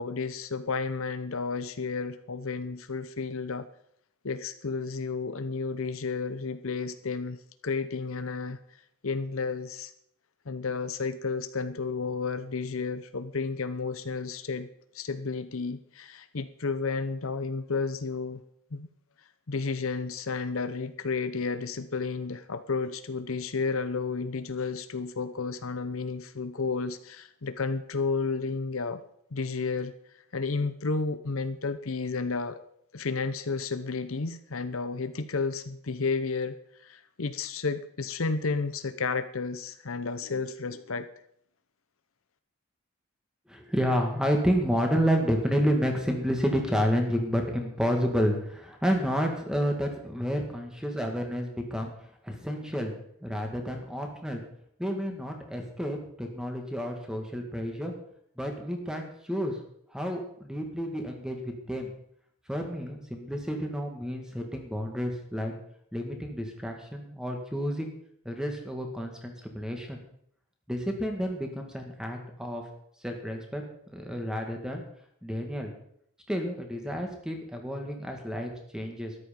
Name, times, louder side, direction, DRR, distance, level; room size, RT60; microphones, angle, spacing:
voice 1, 0.0-3.7 4.2-8.6 9.0-9.9 10.5-14.7 14.9-18.4 18.7-18.9 19.5-29.0 29.3-29.9 30.3-32.6 32.9-41.1, left 4 dB, 70° left, 11 dB, 0.8 m, -32 dB
voice 2, 43.5-51.9 52.2-52.9 53.2-54.4 54.8-57.9 58.4-59.6 59.9-61.9 62.5-65.5 65.9-67.9 68.3-70.0 70.7-72.6 73.0-73.6 73.9-74.8 75.2-75.7 76.3-79.1, equal, 5° right, 3 dB, 2.1 m, -30 dB
13.0 x 11.0 x 5.3 m, 0.69 s
head